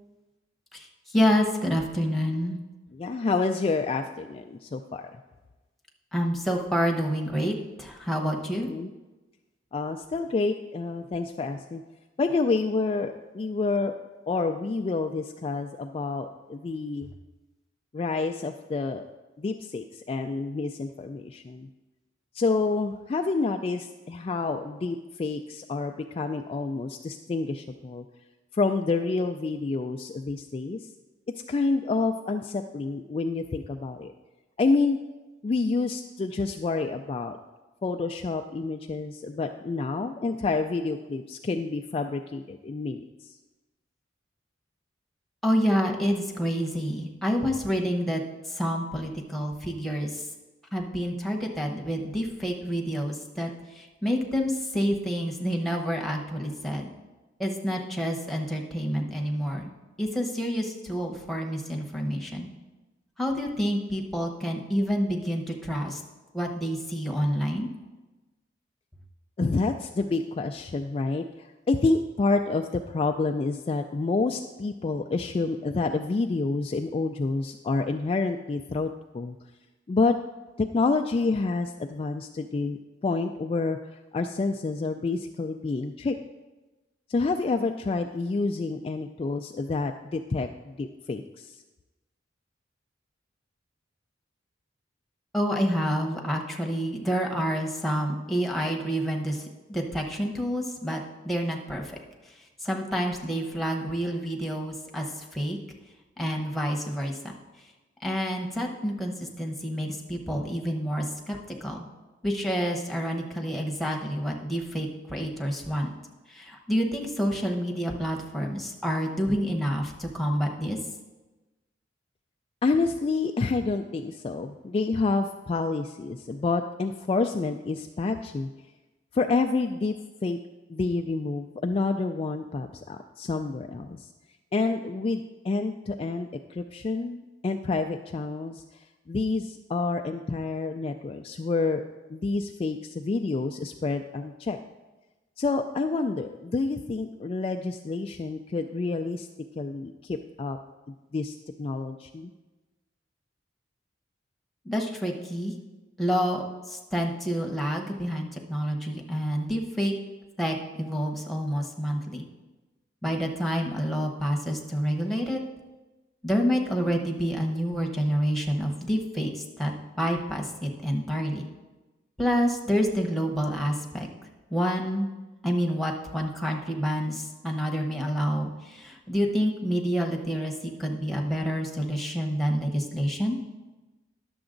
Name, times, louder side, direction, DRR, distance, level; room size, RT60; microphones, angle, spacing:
voice 1, 1.1-2.6 6.1-8.7 45.4-48.2 48.5-50.2 50.7-53.5 53.8-56.9 57.4-59.7 60.0-62.5 63.2-66.0 66.3-67.7 95.3-99.4 99.7-101.9 102.6-105.6 106.2-107.3 108.0-111.4 111.6-111.9 112.2-115.9 116.3-120.8 154.6-155.5 156.0-159.9 160.4-162.3 163.0-165.4 166.2-169.7 170.0-171.5 172.2-174.1 174.5-175.1 175.4-180.5 180.8-183.4, equal, ahead, 0 dB, 1.0 m, -28 dB
voice 2, 2.9-5.1 8.7-8.9 9.7-11.8 12.2-13.9 14.3-17.1 17.9-19.0 19.4-21.7 22.3-28.0 28.5-30.9 31.5-34.1 34.6-35.0 35.4-37.4 37.8-43.3 69.4-79.4 79.9-80.1 80.6-83.8 84.1-86.1 87.1-91.5 122.6-128.5 129.1-129.9 130.2-130.4 130.7-134.1 134.5-138.6 139.1-141.8 142.1-144.6 145.4-149.3 149.6-150.6 151.1-152.3, left 3 dB, 30° left, 5 dB, 0.3 m, -28 dB
10.5 x 6.9 x 3.8 m, 1.1 s
head